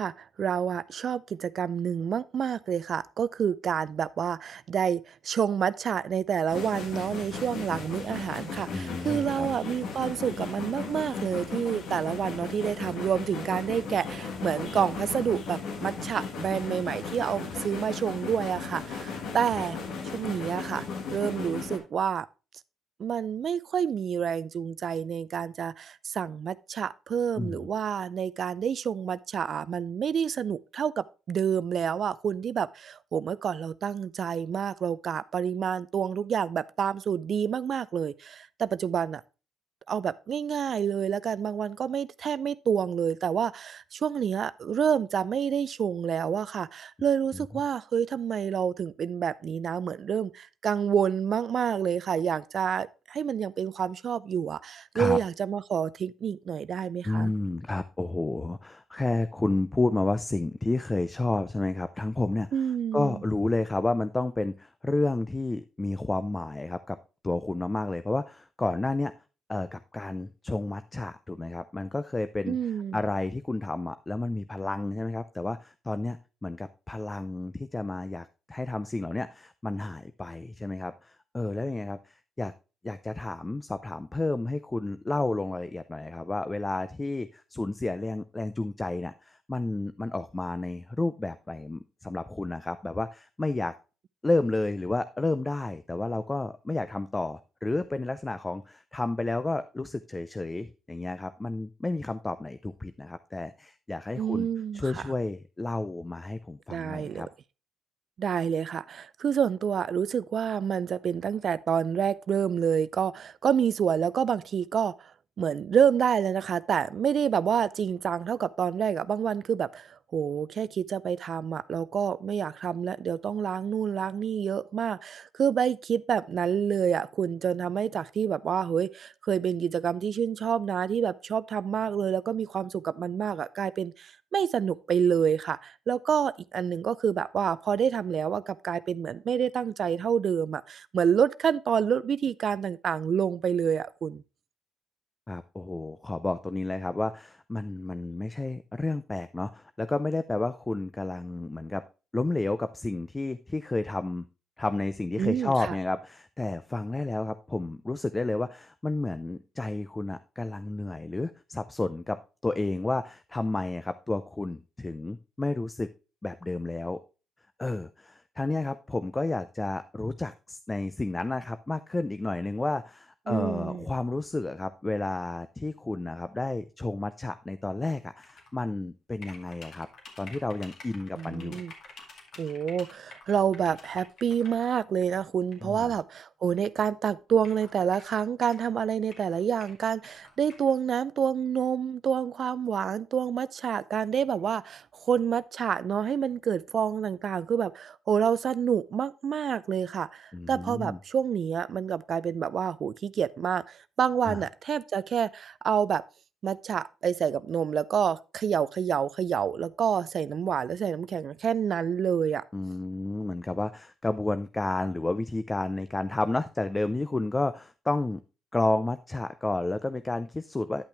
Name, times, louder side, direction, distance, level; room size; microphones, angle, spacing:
voice 1, 0.0-19.8 20.1-20.9 21.1-22.3 23.0-39.2 39.9-57.3 62.5-63.2 72.5-73.0 104.2-105.0 106.7-107.2 108.2-115.1 115.4-144.2 155.2-155.8 173.3-173.9 181.2-181.7 182.4-206.0 206.4-212.4, right 8 dB, 55° right, 0.3 m, -28 dB
sound 1, 6.5-21.8, left 5 dB, 80° left, 1.7 m, -36 dB
voice 2, 8.7-9.5 27.3-27.7 54.9-55.2 57.0-62.6 62.9-67.0 67.2-69.1 69.5-82.5 82.8-93.7 94.2-104.5 104.7-107.3 145.3-151.8 152.1-154.3 154.6-165.9 166.2-167.0 167.6-179.9 180.2-181.6 185.6-185.9 200.3-201.0 204.2-204.4 212.5-218.2 218.5-220.9, left 2 dB, 20° left, 0.4 m, -31 dB
sound 2, 178.2-178.5 179.2-184.7 185.5-185.6 186.6-186.7 186.9-187.0 187.4-188.7 189.1-190.7, left 3 dB, 60° left, 2.2 m, -49 dB
10.5 x 5.7 x 3.3 m
cardioid pair, 90°, 0 cm